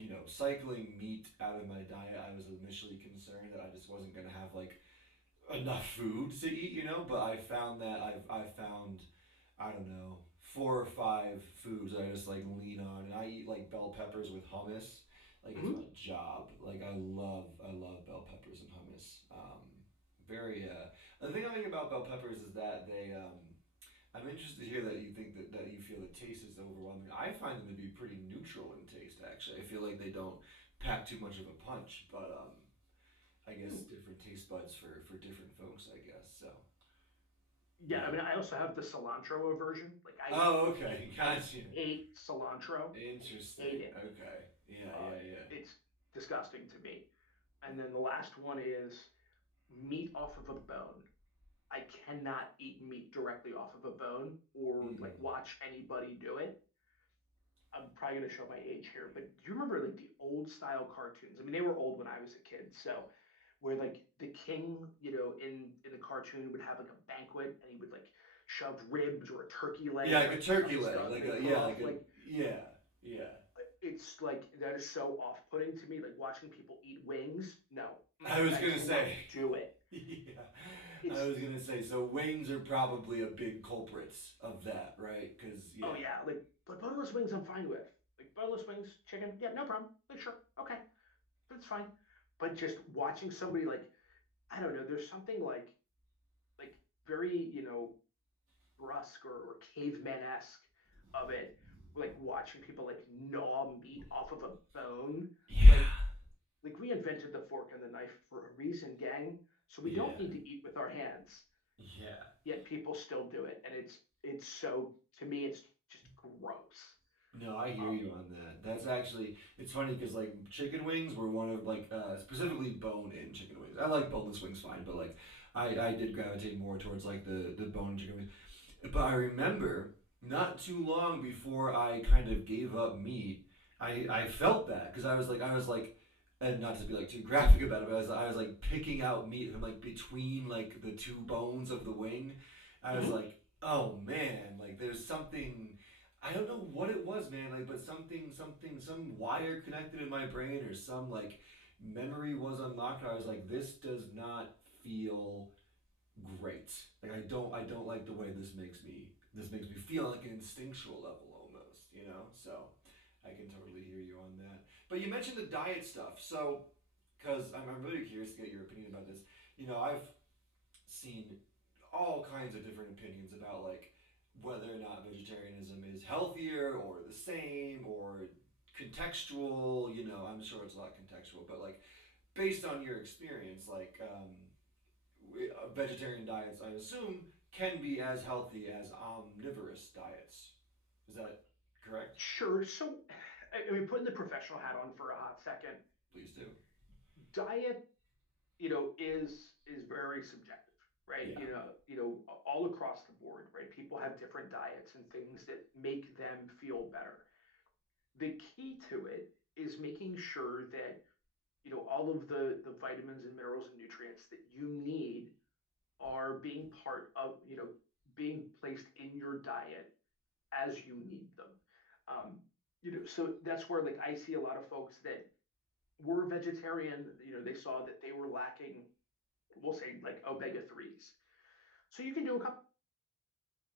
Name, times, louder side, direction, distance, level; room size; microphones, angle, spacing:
voice 1, 0.0-5.1 5.4-9.0 9.6-19.6 20.3-23.5 24.1-32.5 33.5-36.6 37.9-38.1 40.3-41.7 42.9-45.5 54.8-55.1 70.0-71.9 72.2-72.7 73.0-73.4 78.2-79.2 80.1-86.0 105.5-106.0 109.8-110.2 111.8-112.3 117.3-129.9 130.2-135.9 136.4-143.2 143.6-154.5 154.8-155.4 156.2-159.1 159.3-166.6 167.2-170.1 170.9-171.3 171.8-173.8 174.3-178.3 178.7-182.1 182.4-184.5 185.2-187.2 187.5-190.5 191.1-191.3 191.8-192.1 196.1-196.5 201.2-201.3, right 1 dB, 65° right, 2.0 m, -38 dB
voice 2, 37.8-40.4 41.2-41.3 41.7-42.9 43.2-43.3 43.6-43.9 44.9-45.2 45.5-45.7 46.1-47.0 47.6-49.1 49.7-51.0 51.7-56.5 57.7-63.0 63.6-63.9 64.2-70.4 70.6-71.9 73.6-79.0 79.3-79.7 81.0-81.2 85.8-86.4 86.7-87.8 88.2-90.8 91.5-91.9 92.4-93.8 94.5-95.6 96.6-96.7 97.1-97.9 98.8-100.6 101.1-101.5 101.9-105.3 105.7-105.8 106.6-109.3 109.7-111.4 112.4-114.0 114.2-114.9 115.1-115.6 115.9-116.9 117.8-118.0 142.9-143.1 192.2-195.8 197.2-197.8 198.6-200.6 201.1-207.2 208.1-209.2 209.6-210.9 211.6-214.2 214.5-215.3 216.0-217.7 218.2-219.8 220.5-221.5 222.1-222.4 222.8-225.2 226.0-228.8 229.5-231.1 231.4-231.6 231.9-232.5, left 2 dB, 70° left, 1.0 m, -41 dB
4.2 x 2.3 x 3.9 m
head